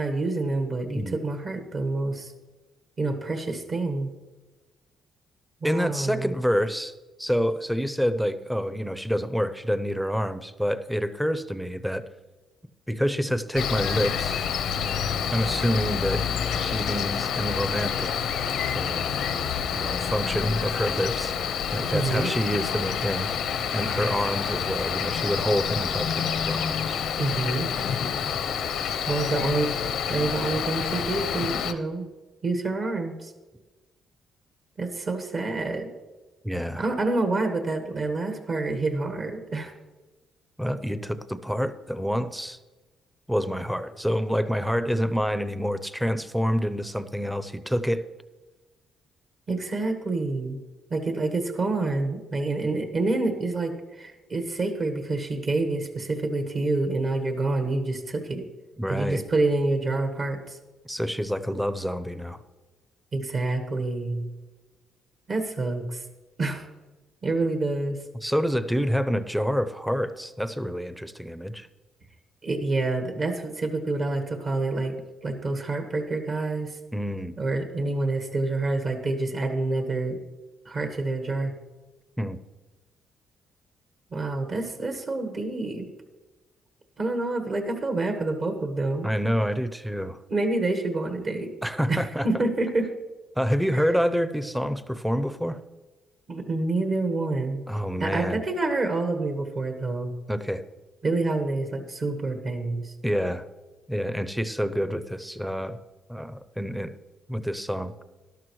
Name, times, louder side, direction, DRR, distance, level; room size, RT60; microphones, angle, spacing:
voice 1, 0.0-2.3 3.0-4.1 5.6-6.3 21.9-22.3 27.2-27.7 29.1-29.7 30.1-32.1 32.4-33.3 34.8-35.9 36.8-39.7 49.5-50.6 50.9-58.4 58.9-60.6 63.1-64.3 65.3-66.0 66.4-66.7 67.2-68.0 72.4-76.8 77.4-80.2 80.6-81.5 84.1-85.9 87.0-89.1 90.3-91.5 91.9-92.8 93.7-93.9 96.3-97.6 98.0-100.1 101.0-102.9, right 2 dB, 50° right, 5 dB, 1.5 m, -27 dB
voice 2, 5.6-6.9 7.2-12.0 12.9-14.4 15.3-16.2 16.6-18.1 18.7-19.1 19.7-21.3 21.7-23.3 23.7-27.0 36.4-36.8 40.6-42.6 43.3-48.0 58.8-59.2 60.8-62.4 68.2-71.7 76.9-77.4 82.2-82.4 89.0-90.2 91.6-92.3 93.4-95.6 97.7-98.4 100.3-100.6 103.0-103.4 103.9-105.8 106.1-106.9 107.3-107.9, equal, ahead, 12 dB, 0.6 m, -27 dB
Cricket, 13.6-31.7, left 7 dB, 80° left, 0.7 m, -28 dB
12.5 x 12.0 x 3.2 m, 1.2 s
cardioid pair, 90°, 0 cm